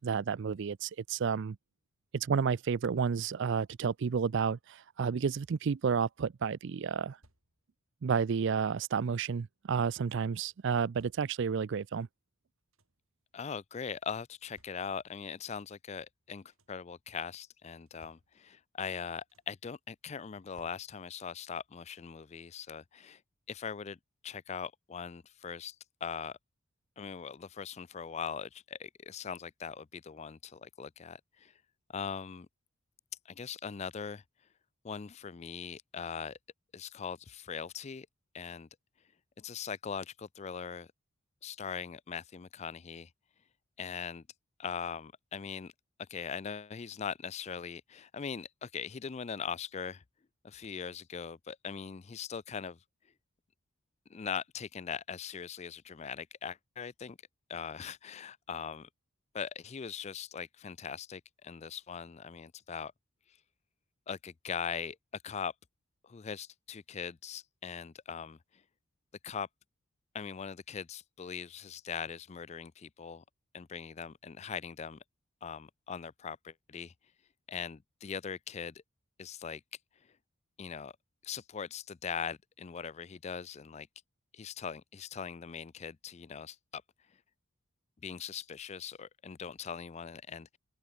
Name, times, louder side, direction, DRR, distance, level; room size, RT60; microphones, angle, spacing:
voice 1, 0.0-1.6 2.1-7.2 8.0-12.1, right 6 dB, 55° right, 0.4 m, -31 dB
sound 1, 5.4-5.9 6.8-7.8 8.7-9.6 10.5-11.7 12.3-12.4 12.5-13.2 14.1-15.2 16.2-16.9 17.7-18.7 19.0-19.7 20.4-21.3 22.6-22.7 23.3-23.4, right 1 dB, 70° right, 6.2 m, -69 dB
voice 2, 13.3-23.2 23.5-24.0 24.2-25.8 26.0-26.4 27.0-31.5 31.9-32.5 33.3-34.2 34.8-36.4 36.7-38.1 38.3-38.7 39.4-40.9 41.4-43.1 43.8-44.2 44.6-45.7 46.1-50.0 50.4-52.8 54.1-57.2 57.5-58.9 59.3-62.9 64.1-65.5 66.0-68.6 69.2-69.5 70.1-73.2 73.5-75.0 75.4-76.9 77.5-78.8 79.2-79.6 80.6-80.9 81.2-83.9 84.3-86.8 88.0-90.6, left 6 dB, 30° left, 0.4 m, -41 dB
open air
head